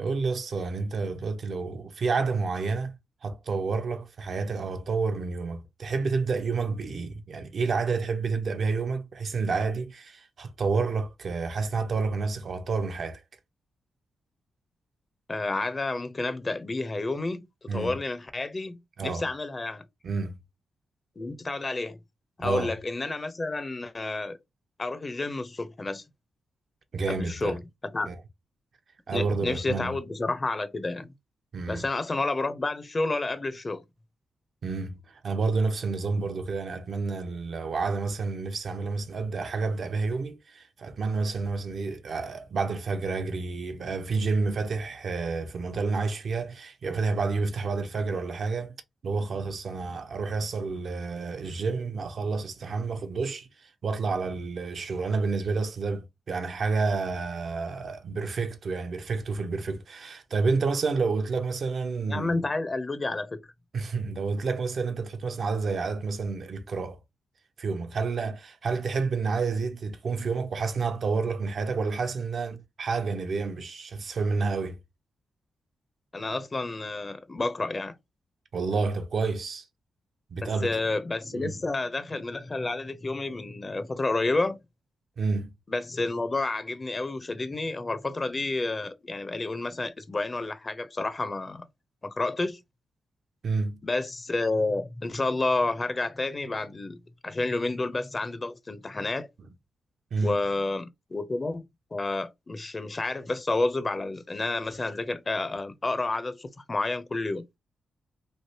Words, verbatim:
قول لي يا اسطى، يعني انت دلوقتي لو في عادة معينة هتطور لك في حياتك او هتطور من يومك، تحب تبدأ يومك بإيه؟ يعني ايه العادة اللي تحب تبدأ بيها يومك بحيث ان العادة دي هتطور لك، آه، حاسس انها هتطور لك من نفسك او هتطور من حياتك؟ آه، عادة ممكن أبدأ بيها يومي تطور امم. لي من حياتي، نفسي اه. أعملها يعني. امم. نفسي أتعود عليها. هقول اه. لك إن أنا مثلا آه، أروح الجيم الصبح مثلا قبل جامد ده. الشغل أتعب. جامد. انا ن- برضو نفسي بتمنى. أتعود بصراحة على كده يعني. بس امم. أنا أصلا ولا بروح بعد الشغل ولا قبل الشغل. امم. انا برضو نفس النظام برضو كده، يعني اتمنى لو عاده مثلا نفسي اعملها، مثلا ابدا حاجه ابدا بيها يومي. فاتمنى مثلا إن أنا مثلا ايه، آه، بعد الفجر اجري، يبقى في جيم فاتح آه، في المنطقه اللي انا عايش فيها، يبقى فاتح بعد يوم، يفتح بعد الفجر ولا حاجه، اللي هو خلاص بس انا اروح يصل الجيم، اخلص استحمى اخد دش واطلع على الشغل. انا بالنسبه لي اصلا ده يعني حاجه بيرفكتو، يعني بيرفكتو في البيرفكتو. طيب انت مثلا لو قلت لك مثلا، يا عم أنت عيل قلودي على فكرة. لو قلت لك مثلا انت تحط مثلا عادة زي عادة مثلا القراءة في يومك، هل هل تحب ان العادة دي تكون في يومك وحاسس انها تطور لك من حياتك، ولا حاسس انها حاجة جانبية مش هتستفاد منها قوي؟ أنا أصلا آه، بقرأ يعني. والله طب كويس. بس بتقبض. آه، بس لسه داخل مدخل العادة دي في يومي من آه، فترة قريبة. امم. بس الموضوع عاجبني قوي وشددني. هو الفترة دي آه، يعني بقالي أقول مثلا أسبوعين ولا حاجة بصراحة ما ما قرأتش. امم. بس آه، إن شاء الله هرجع تاني بعد ال... عشان اليومين دول بس عندي ضغط امتحانات و... امم. وكده. فمش مش عارف بس أواظب على ال- إن أنا مثلا أذاكر آه، آه، أقرأ عدد صفح معين كل يوم.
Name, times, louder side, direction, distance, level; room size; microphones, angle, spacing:
voice 1, 0.0-3.0 3.2-13.2 17.7-18.0 19.0-19.3 20.0-20.4 22.4-22.8 26.9-27.6 28.1-28.2 29.1-30.0 31.5-31.8 34.6-48.8 49.0-53.5 53.8-62.4 63.7-67.0 67.6-74.8 78.5-79.6 80.3-80.7 81.3-81.5 85.2-85.5 93.4-93.8 100.1-100.4, right 4 dB, 60° right, 0.6 m, -29 dB
voice 2, 15.3-19.9 21.2-22.0 22.4-24.4 24.8-26.0 27.1-27.6 27.9-28.1 29.1-31.1 31.7-33.8 62.1-63.5 76.1-77.9 80.3-84.6 85.7-91.6 92.0-92.6 93.8-97.0 97.2-99.3 100.2-101.7 101.9-107.4, left 2 dB, 35° left, 0.6 m, -30 dB
3.2 x 2.5 x 2.8 m
cardioid pair, 60°, 0 cm